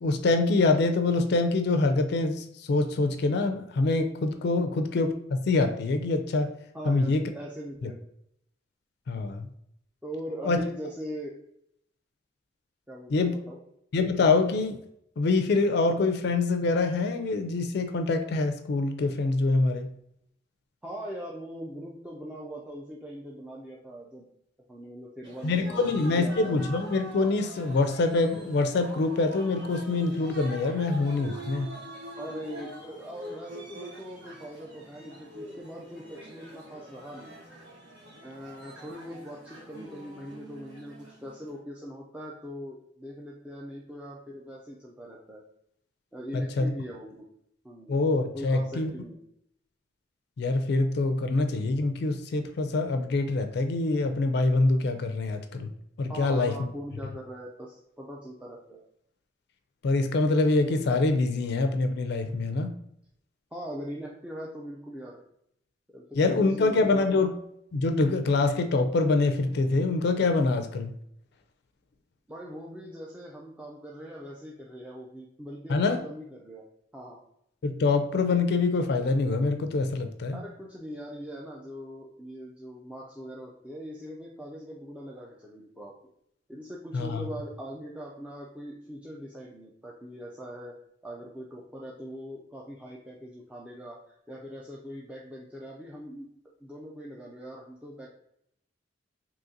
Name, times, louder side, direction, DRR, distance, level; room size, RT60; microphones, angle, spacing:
voice 1, 0.0-6.5 6.9-7.2 7.8-7.9 9.1-9.5 10.4-10.6 13.1-13.4 13.9-14.8 15.2-19.9 25.4-31.7 46.3-46.7 47.9-48.9 50.4-55.7 56.0-56.5 59.8-62.7 66.1-67.3 67.7-70.9 75.7-76.0 77.6-80.4 86.9-87.3, left 3 dB, 60° left, 7 dB, 0.4 m, -25 dB
voice 2, 6.7-8.0 10.0-11.4 12.9-13.6 20.8-24.3 24.7-26.5 32.2-37.3 38.2-45.4 46.1-47.3 47.6-48.0 48.3-49.2 56.1-58.8 63.5-65.2 65.9-67.1 72.3-76.7 76.9-77.2 80.3-85.9 86.5-90.7 91.0-96.3 96.6-98.1, equal, 5° right, -3 dB, 0.4 m, -41 dB
sound 1, 25.2-41.6, right 1 dB, 70° right, 1.2 m, -45 dB
3.8 x 2.8 x 2.7 m, 0.73 s
head